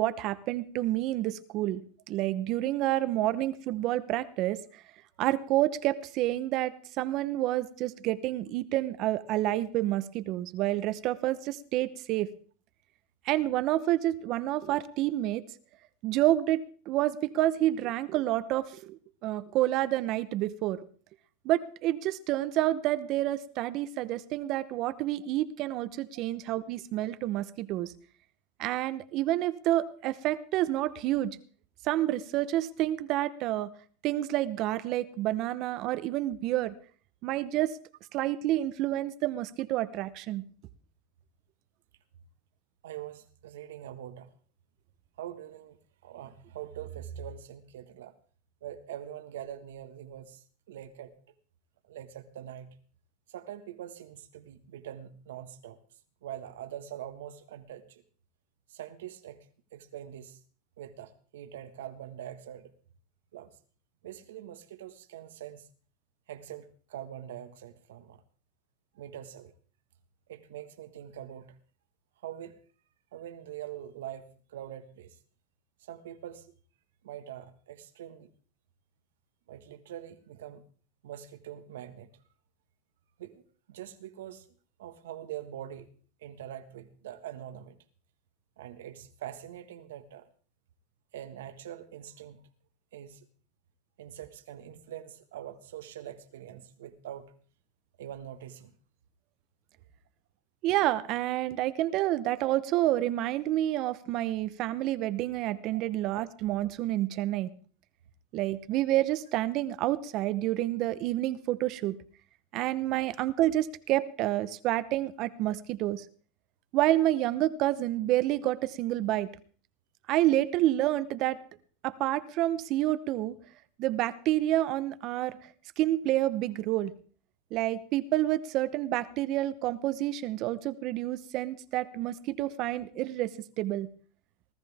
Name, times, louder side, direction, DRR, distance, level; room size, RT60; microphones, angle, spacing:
voice 1, 0.0-4.8 5.2-12.3 13.2-15.4 16.0-20.9 21.4-27.9 28.6-31.4 31.8-33.7 34.0-36.7 37.2-37.8 38.1-40.4 100.6-107.5 108.3-112.0 112.5-116.0 116.7-119.3 120.1-121.4 121.8-123.3 123.8-125.5 125.8-126.9 127.5-133.9, right 14 dB, 50° right, 14 dB, 0.9 m, -29 dB
voice 2, 42.8-44.3 45.2-45.8 46.0-48.1 48.6-51.1 51.9-52.8 53.3-55.8 56.2-58.0 58.7-59.4 59.7-60.4 60.8-62.7 63.3-63.6 64.0-65.7 66.3-68.2 68.9-69.5 70.3-71.6 72.2-72.5 73.1-75.2 75.8-76.5 77.0-78.3 79.5-80.6 81.0-82.1 83.2-83.4 83.7-84.5 84.8-85.9 86.2-87.8 88.6-90.3 91.1-92.4 92.9-93.2 94.0-97.3 98.0-98.7 105.7-105.9 112.9-113.0, right 11 dB, 90° right, 10 dB, 1.5 m, -43 dB
20.5 x 13.5 x 3.6 m, 0.43 s
supercardioid pair, 130°, 0 cm